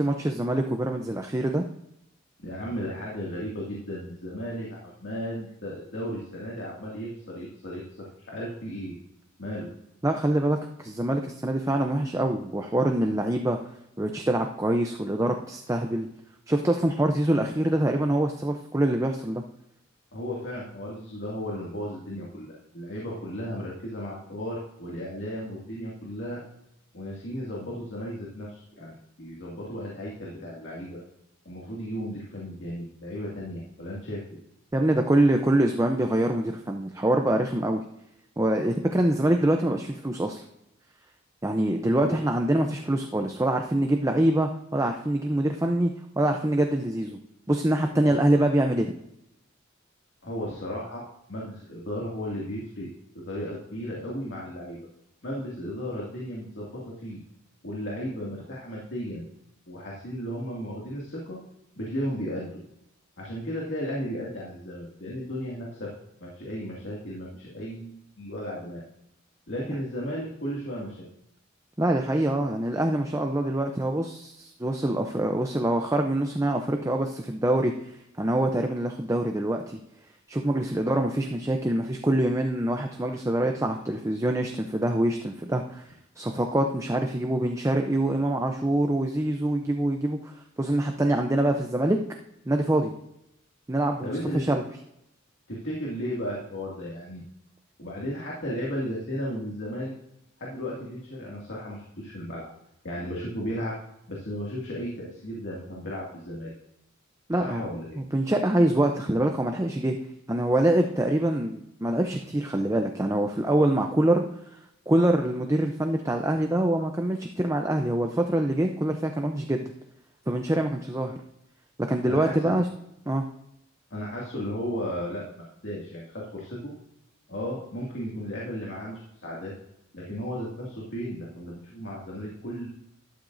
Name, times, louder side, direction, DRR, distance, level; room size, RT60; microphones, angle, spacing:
voice 1, 0.0-1.6 10.0-13.6 14.0-16.1 16.5-19.4 34.7-37.8 38.4-40.4 41.4-47.2 47.5-48.9 71.8-79.8 80.3-85.8 86.2-92.0 92.5-92.9 93.7-94.6 107.3-107.6 108.0-110.0 110.3-114.2 114.9-119.6 120.3-121.1 121.9-122.7 123.1-123.2, right 1 dB, 15° right, 4 dB, 0.6 m, -25 dB
voice 2, 2.4-9.0 9.4-9.7 20.1-26.4 26.9-31.0 31.4-34.4 42.0-42.1 48.1-48.2 50.2-51.0 51.3-52.9 53.1-54.8 55.2-57.2 57.6-59.2 59.7-61.4 61.8-62.5 63.2-65.9 66.2-68.8 69.5-71.0 94.0-94.5 95.5-97.2 97.8-99.9 100.4-102.5 102.8-103.8 104.1-106.5 107.4-108.0 122.0-122.5 123.9-126.7 127.3-129.5 129.9-132.7, equal, 60° left, -5 dB, 2.3 m, -35 dB
12.5 x 12.0 x 2.7 m, 0.82 s
head